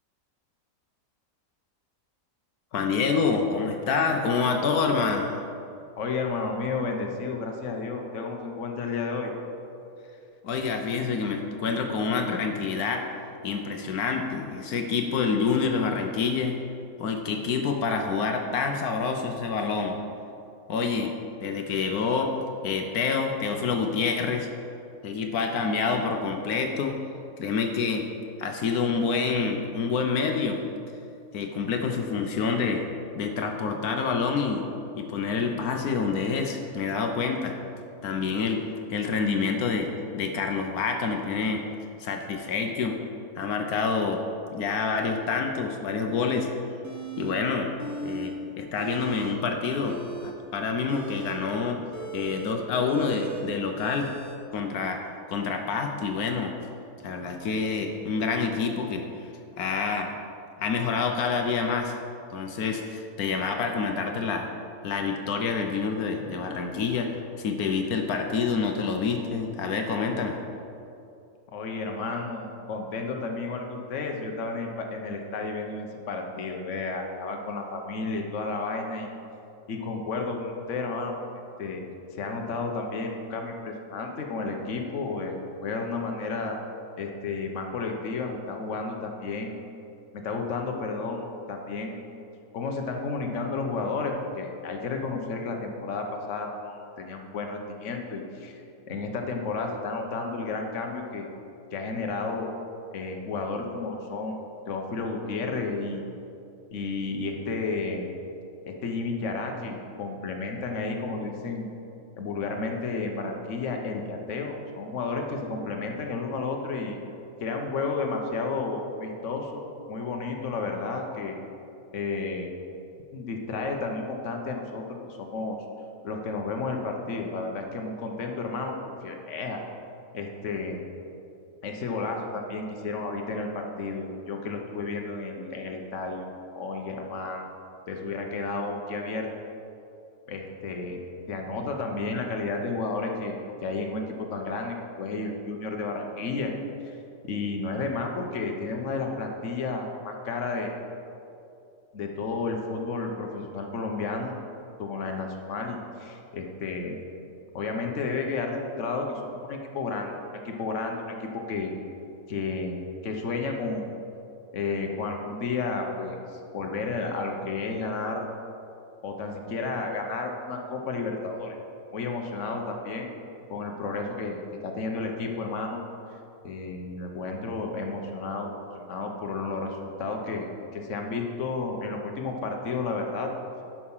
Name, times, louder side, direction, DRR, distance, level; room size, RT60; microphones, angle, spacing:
voice 1, 2.7-5.4 10.4-13.1 13.4-16.6 17.0-20.0 20.7-21.1 21.4-22.3 22.6-24.5 25.0-27.0 27.4-28.1 28.4-30.6 31.3-32.8 33.1-34.6 34.9-37.6 38.0-38.6 38.9-41.6 42.0-43.0 43.4-44.2 44.5-46.5 47.2-47.7 48.0-51.8 52.1-54.1 54.5-55.0 55.3-56.5 57.0-59.1 59.6-60.1 60.6-62.0 62.3-64.5 64.8-67.1 67.4-70.4, left 5 dB, 85° left, 3 dB, 1.3 m, -27 dB
voice 2, 6.0-9.3 71.5-79.1 79.7-81.2 81.6-81.8 82.2-86.6 87.0-89.6 90.1-92.0 92.5-98.5 98.9-101.3 101.7-102.5 102.9-106.1 106.7-108.1 108.7-111.7 112.2-117.0 117.4-119.6 119.9-121.3 121.9-122.5 123.1-125.6 126.0-129.6 130.1-130.8 131.6-136.3 136.5-137.5 137.9-139.3 140.3-141.0 141.3-146.5 146.8-147.0 147.2-150.8 151.9-154.4 154.8-157.0 157.5-161.7 162.3-163.9 164.5-168.3 169.0-171.6 171.9-173.1 173.5-175.8 176.4-183.3, left 4 dB, 60° left, 2 dB, 1.3 m, -32 dB
sound 1, 46.8-47.4 47.8-48.3 48.6-49.4 49.7-54.4, right 3 dB, 15° right, 1.0 m, -38 dB
11.0 x 5.9 x 5.6 m, 2.6 s
omnidirectional pair, 1.5 m